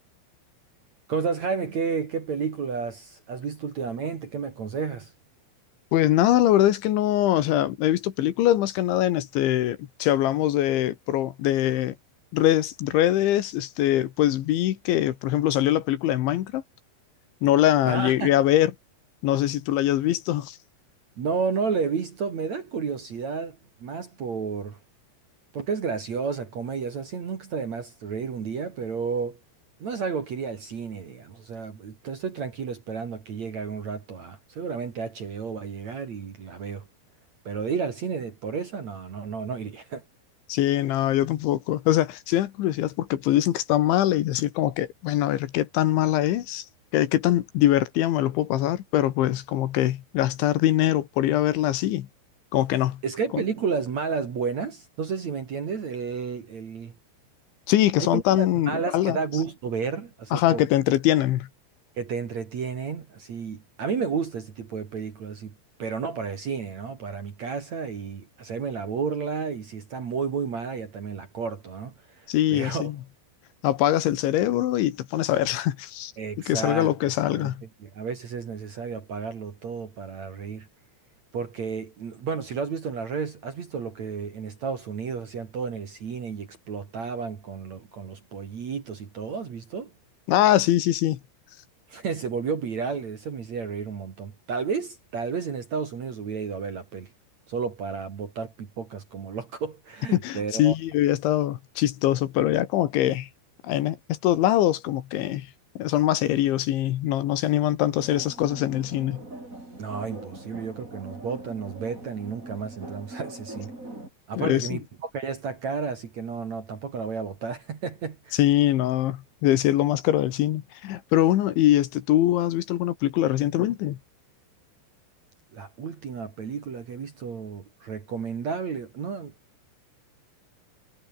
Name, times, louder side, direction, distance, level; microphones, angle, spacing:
voice 1, 1.1-5.1 17.9-18.3 21.2-24.8 25.5-29.4 29.8-36.8 37.4-40.0 53.0-56.9 58.0-60.6 61.9-65.5 65.8-72.9 76.2-76.9 77.3-77.5 77.8-80.7 81.3-89.9 91.9-97.1 97.5-100.8 109.8-113.7 114.3-118.4 125.5-129.3, right 5 dB, 45° right, 2.7 m, -32 dB
voice 2, 5.9-12.0 12.3-16.6 17.4-18.7 19.2-20.6 40.5-46.7 46.9-52.1 52.5-53.0 57.7-59.2 60.3-61.5 72.3-73.0 73.6-76.1 76.5-77.6 90.3-91.2 100.1-103.3 103.6-105.5 105.8-109.2 114.4-114.8 118.4-124.0, left 13 dB, 75° left, 3.7 m, -23 dB
sound 1, 108.0-114.1, right 2 dB, 15° right, 7.5 m, -41 dB
omnidirectional pair, 5.7 m